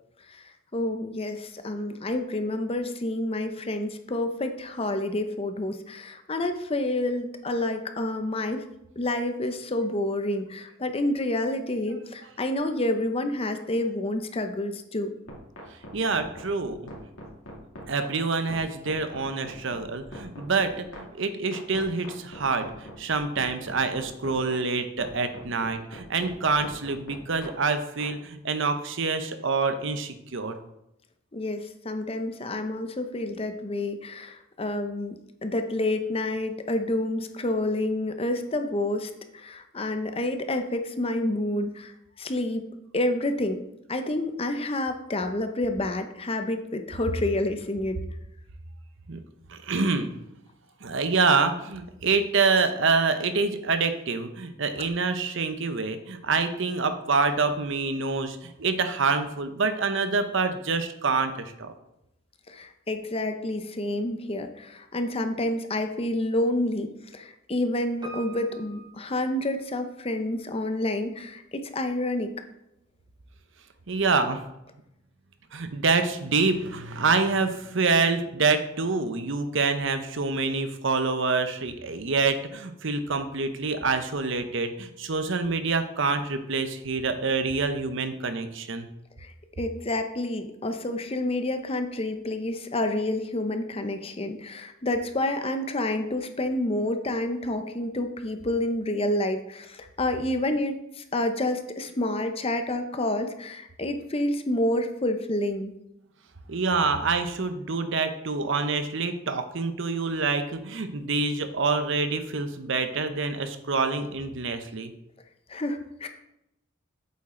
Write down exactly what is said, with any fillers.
Oh, yes, um, I remember seeing my friends' perfect holiday photos, and I felt uh, like uh, my life is so boring. But in reality, I know everyone has their own struggles too. Yeah, true. Everyone has their own struggle, but it still hits hard. Sometimes I scroll late at night and can't sleep because I feel anxious or insecure. Yes, sometimes I'm also feel that way. Um, that late night uh, doom scrolling is the worst, and it affects my mood, sleep, everything. I think I have developed a bad habit without realizing it. Uh, yeah, it uh, uh, it is addictive uh, in a sneaky way. I think a part of me knows it harmful, but another part just can't stop. Exactly same here. And sometimes I feel lonely, even with hundreds of friends online. It's ironic. Yeah, that's deep. I have felt that too. You can have so many followers yet feel completely isolated. Social media can't replace he- a real human connection. Exactly. A social media can't replace a real human connection. That's why I'm trying to spend more time talking to people in real life. Uh, even it's uh, just small chat or calls, it feels more fulfilling. Yeah, I should do that too. Honestly, talking to you like this already feels better than scrolling endlessly.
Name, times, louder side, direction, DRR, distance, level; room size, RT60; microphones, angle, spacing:
voice 1, 0.3-8.6 9.0-15.1 31.3-41.9 42.2-42.6 42.9-43.6 43.9-48.0 62.5-72.3 89.2-105.7 115.5-116.1, left 1 dB, 30° left, 7 dB, 0.7 m, -29 dB
sound 1, 15.3-28.1, equal, 65° left, 2.6 m, -42 dB
voice 2, 15.9-16.9 17.9-22.7 23.0-30.5 49.1-49.2 49.5-50.1 50.8-61.7 73.9-74.4 75.5-88.9 106.5-114.9, right 4 dB, 65° right, 9 dB, 0.8 m, -26 dB
Piano, 68.0-70.1 70.3-70.4, right 4 dB, 20° right, 1.1 m, -45 dB
8.5 x 7.4 x 3.8 m, 0.83 s
head